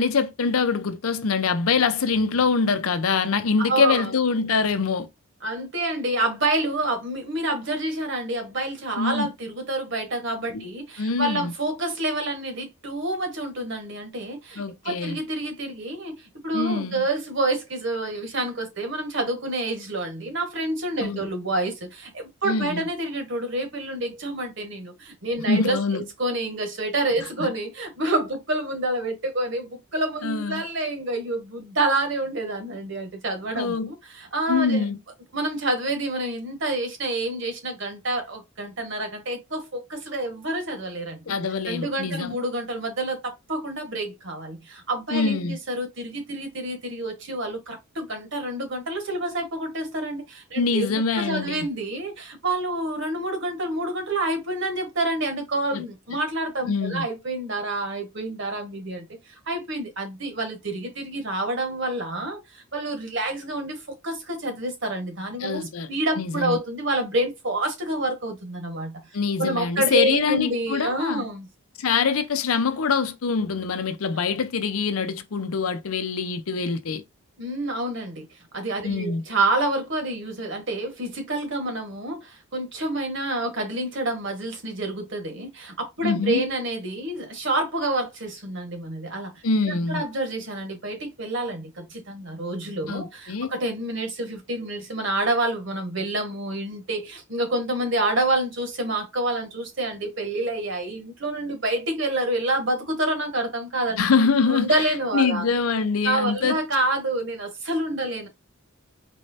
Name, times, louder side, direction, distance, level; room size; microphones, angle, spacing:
voice 1, 0.0-5.1 9.0-9.3 10.5-10.6 11.0-11.5 14.6-15.2 16.5-17.1 21.0-21.3 22.4-22.9 25.5-26.1 27.4-27.5 30.2-30.6 33.5-33.9 34.5-35.0 41.3-42.4 45.1-45.6 50.6-51.7 55.7-55.8 56.7-57.0 65.4-65.9 66.2-66.6 69.1-71.3 71.8-77.0 78.8-79.2 86.0-86.4 89.4-90.0 92.9-93.5 104.0-104.8 105.1-106.6, left 5 dB, 80° left, 0.6 m, -24 dB
voice 2, 3.6-4.1 5.4-34.8 35.3-41.2 41.6-59.0 59.5-69.0 69.4-71.5 77.4-78.3 78.5-104.0 104.5-105.4 106.0-108.3, right 2 dB, 60° right, 1.5 m, -28 dB
4.2 x 3.2 x 2.7 m
head